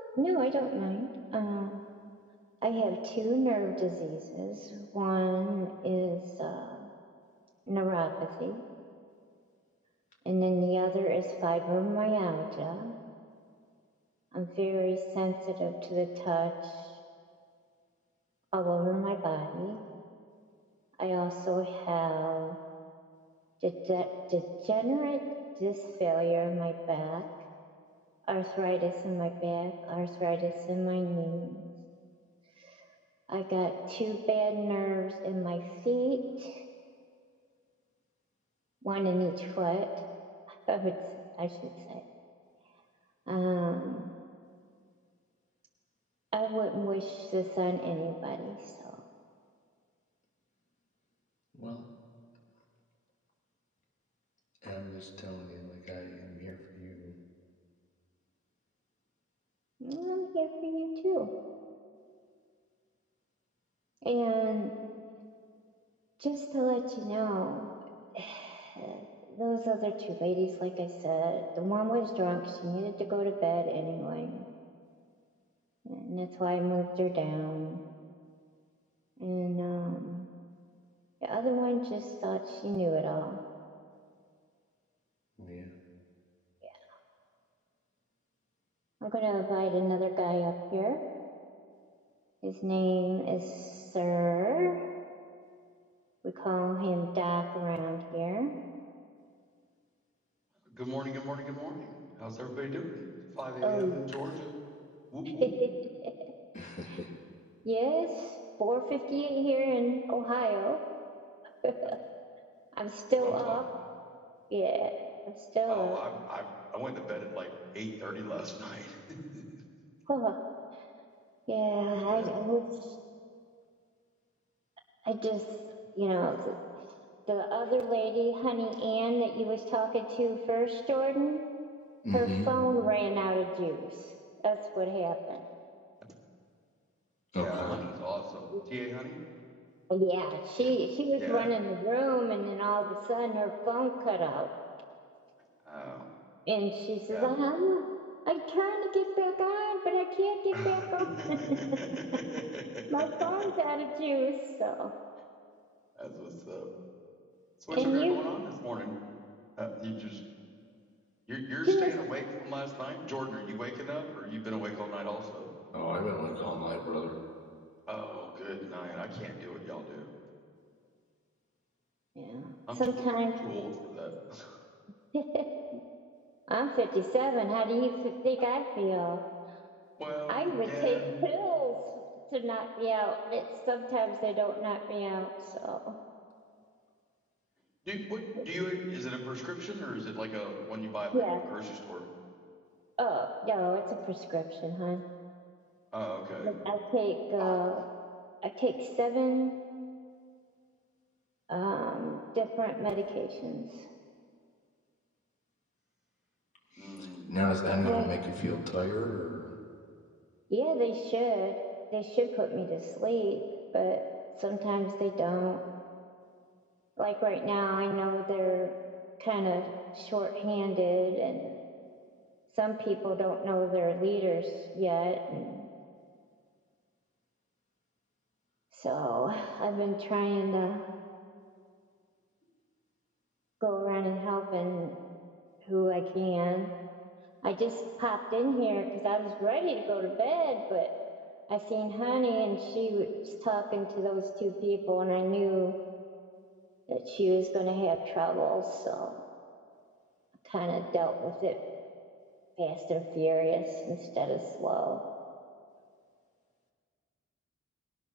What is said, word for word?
No, I don't mind. Uh, I have two nerve diseases. One is uh, neuropathy, and then the other is fibromyalgia. I'm very sensitive to the touch all over my body. I also have de- degenerate disc failure in my back, arthritis in my back, arthritis in my knees. I got two bad nerves in my feet, one in each foot, I would, I should say. Um, I wouldn't wish this on anybody, so. Well, I'm just telling you, like, I am here for you. I'm here for you too. And just to let you know, those other two ladies, like I said, the one was drunk. She needed to go to bed anyway. And that's why I moved her down. And um, the other one just thought she knew it all. Yeah. Yeah. I'm going to invite another guy up here. His name is Sir. We call him Doc around here. Good morning, good morning, good morning. How's everybody doing? five a.m. in Oh. Georgia. Whoop, whoop. Yes, four fifty-eight here in Ohio. I'm still What I'm up. talking about. Yeah, I'm still Oh, up. I I I went to bed at like eight thirty last night. Oh, yeah, I, Yeah. I wish I just, you know, the, the other lady, Honey Ann, that you was talking to first, Jordan, her mm-hmm. phone ran out of juice. That's what happened. Yeah, okay. Honey's awesome. T A Honey? Yeah, she she was yeah. running the room, and then all of a sudden her phone cut out. Oh. And she says, yeah. I'm, I'm trying to get back on, but I can't get back on. My phone's out of juice, so. That's what's up. So what and you got you, going on this morning? Uh, you just you're you're just, staying awake from last night? Jordan, are you waking up, or you been awake all night also? Oh, I've been awake all night, brother. Oh, good night. I can't do what y'all do. Yeah. I'm Sometimes too, too old for that. I'm fifty-seven. How do you f- think I feel? Well, I would yeah. take pills to knock me out. It's, sometimes they don't knock me out, so. Do what do you? Is it a prescription, or is it like a one you buy at the yeah. grocery store? Oh no, it's a prescription, hon. Oh, okay. I take uh, I take seven um different medications. Now, does Advil make you feel tired, or? Yeah, they should. They should put me to sleep, but sometimes they don't. Like right now, I know they're kind of short-handed, and some people don't know their leaders yet, and so I've been trying to go around and helping who I can. I just popped in here because I was ready to go to bed, but I seen Honey and she was talking to those two people, and I knew that she was going to have trouble, so I kind of dealt with it fast and furious instead of slow.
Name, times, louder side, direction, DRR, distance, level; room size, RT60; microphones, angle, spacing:
voice 1, 0.1-1.8 2.6-6.9 7.7-8.6 10.2-12.9 14.3-16.9 18.5-19.8 21.0-22.6 23.6-25.2 25.6-27.2 28.3-31.6 32.6-32.8 33.3-36.6 38.8-40.0 40.5-40.9 41.3-42.0 43.3-44.1 46.3-48.9 59.8-61.3 64.0-64.7 66.2-67.7 68.1-74.4 75.8-77.8 79.2-80.3 81.2-83.4 86.6-86.7 89.0-91.0 92.4-94.9 96.2-98.6 103.6-104.0 105.4-105.7 106.0-106.1 106.9-107.0 107.6-110.8 111.6-112.0 112.7-113.6 114.5-115.1 115.5-116.0 120.1-120.4 121.5-122.6 125.0-125.4 126.0-126.8 127.3-131.4 132.1-134.1 134.4-135.4 138.5-138.6 139.9-144.5 146.5-147.8 148.3-151.4 152.9-154.9 157.7-158.2 161.6-161.9 172.2-172.5 172.8-173.3 175.1-175.8 176.5-179.2 179.5-179.6 180.3-181.8 182.3-185.3 185.6-186.0 191.1-191.4 193.0-195.0 196.4-197.8 198.4-199.6 201.5-203.9 207.8-208.1 210.5-211.6 211.9-213.4 213.7-214.0 214.4-215.6 217.0-218.7 219.2-221.5 222.6-225.7 228.8-230.9 233.6-234.9 235.7-236.7 237.4-240.9 241.5-245.7 246.9-249.2 250.4-251.6 252.6-255.0, right 2 dB, 25° right, 3 dB, 1.1 m, -31 dB
voice 2, 54.6-57.1 85.4-85.7 106.5-107.1 132.0-132.5 137.3-137.8 165.7-167.1 206.8-209.5, left 1 dB, 35° left, 1 dB, 2.6 m, -35 dB
voice 3, 100.7-103.1 103.3-104.5 105.1-105.5 113.2-113.6 115.6-119.4 122.1-122.3 137.4-139.2 140.6-140.7 141.2-141.5 145.6-146.1 147.1-147.3 150.5-153.0 155.9-156.7 157.6-159.0 159.6-160.2 161.3-165.5 167.9-170.1 172.7-173.0 173.4-174.6 180.0-181.1 187.8-192.1 195.9-196.5 197.4-197.8 206.8-207.3 207.8-208.0, equal, ahead, 0 dB, 3.9 m, -39 dB
30.0 x 21.5 x 6.3 m, 2.2 s
head